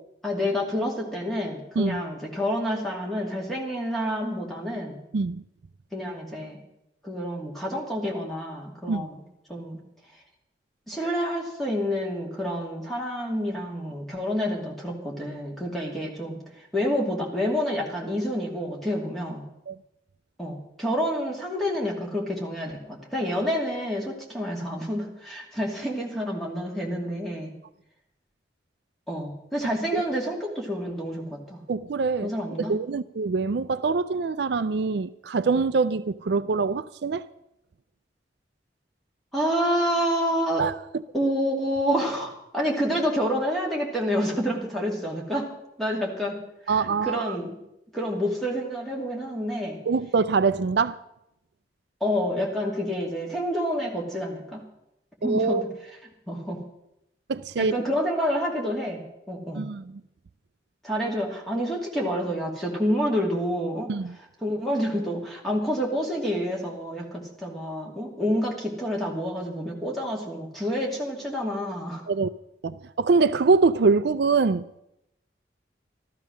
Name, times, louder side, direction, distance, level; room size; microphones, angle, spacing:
voice 1, 0.2-5.0 5.9-6.6 7.0-9.2 9.5-9.8 10.9-16.4 16.7-19.5 20.4-27.5 29.1-31.6 32.2-32.8 39.3-40.6 41.1-45.5 45.8-46.4 47.1-47.5 47.9-49.8 52.0-54.6 55.2-55.6 56.3-56.6 57.6-59.7 60.8-63.9 64.4-72.0, equal, ahead, 2.6 m, -28 dB
voice 2, 31.7-32.3 32.6-37.2 40.6-41.0 46.7-47.4 49.9-51.0 55.2-55.6 57.3-57.7 59.6-59.8 63.9-64.1 72.1-72.3 72.6-74.7, right 4 dB, 65° right, 0.4 m, -24 dB
13.5 x 13.0 x 6.3 m
head